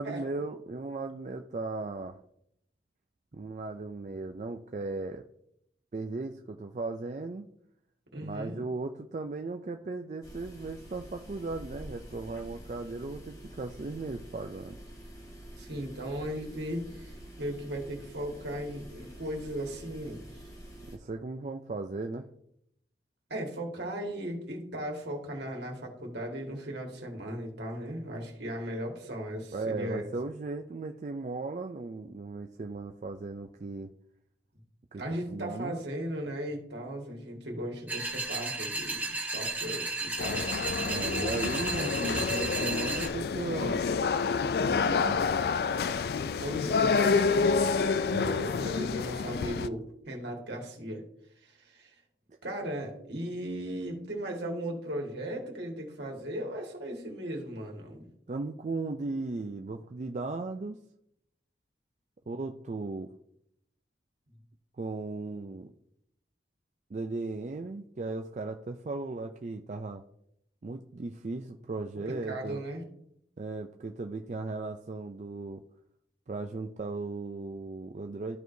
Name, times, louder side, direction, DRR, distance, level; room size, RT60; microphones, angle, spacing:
voice 1, 0.0-2.2 3.3-5.2 5.9-7.5 8.2-14.8 20.9-22.3 29.5-33.9 34.9-35.0 35.3-35.7 40.8-43.9 44.6-45.3 48.1-48.5 58.3-60.8 62.3-63.1 64.8-65.7 66.9-70.0 70.6-72.6 73.4-75.6 76.3-78.4, right 3 dB, 40° right, 4 dB, 0.4 m, -37 dB
voice 2, 8.1-8.6 15.6-20.4 23.3-30.1 35.0-40.5 46.4-47.6 48.4-51.1 51.4-51.9 52.4-58.1 72.1-72.8, right 1 dB, 75° right, 1 dB, 1.9 m, -37 dB
sound 1, 10.2-21.0, right 1 dB, 20° left, 1.3 m, -47 dB
sound 2, 37.9-43.1, right 3 dB, 10° right, 0.9 m, -33 dB
sound 3, 40.2-49.7, left 5 dB, 60° left, 0.3 m, -28 dB
13.5 x 4.6 x 2.7 m, 0.74 s
head